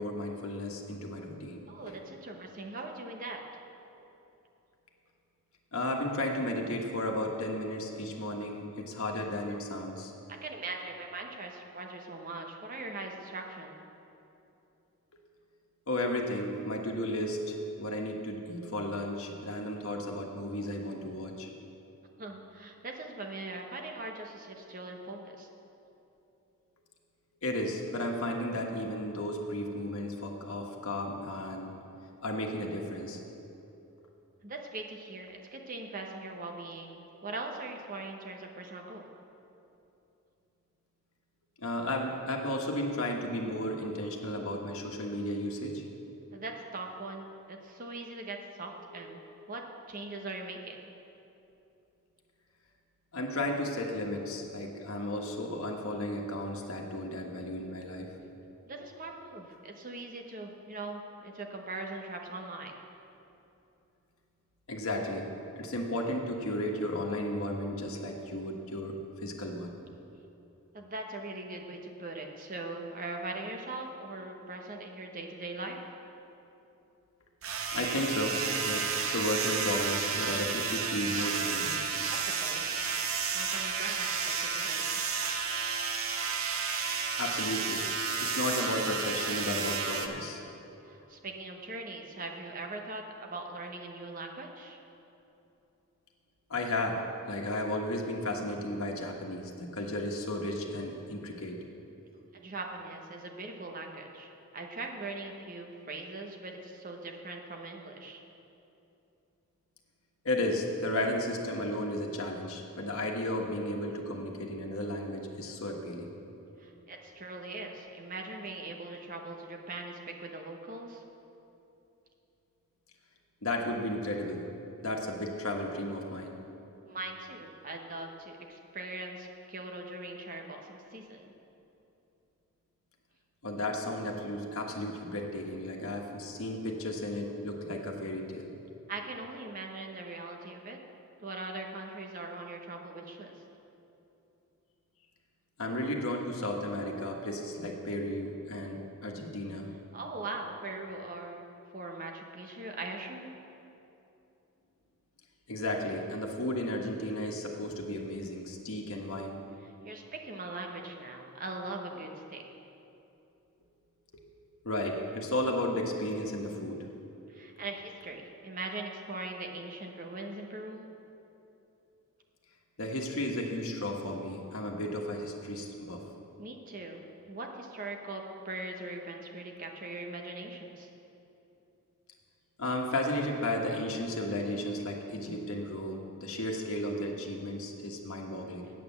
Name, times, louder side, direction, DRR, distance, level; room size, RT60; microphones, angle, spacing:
voice 1, 0.0-2.0 5.7-10.1 15.9-21.5 27.4-31.7 32.2-33.2 41.6-45.8 48.9-49.1 53.1-58.1 64.7-69.7 77.7-81.7 87.2-87.8 88.2-90.4 96.5-101.6 110.2-116.1 123.4-124.5 124.8-126.4 133.4-138.5 145.6-149.7 155.5-159.4 164.6-166.8 172.8-176.0 182.6-188.7, left 1 dB, 70° left, 1 dB, 1.3 m, -34 dB
voice 2, 1.7-3.4 10.3-13.8 22.2-25.5 34.4-39.0 46.3-49.2 49.5-49.6 49.9-50.9 58.7-62.7 70.7-75.8 82.0-83.0 83.3-85.0 90.8-94.8 102.3-108.2 116.6-121.0 126.9-131.3 138.9-140.8 141.2-143.3 149.9-151.4 151.7-153.3 159.6-162.4 167.3-170.9 176.4-180.9, right 2 dB, 40° right, 3 dB, 0.9 m, -41 dB
sound 1, 77.4-90.1, right 5 dB, 70° right, 0.8 m, -32 dB
9.2 x 8.5 x 7.0 m, 2.9 s
head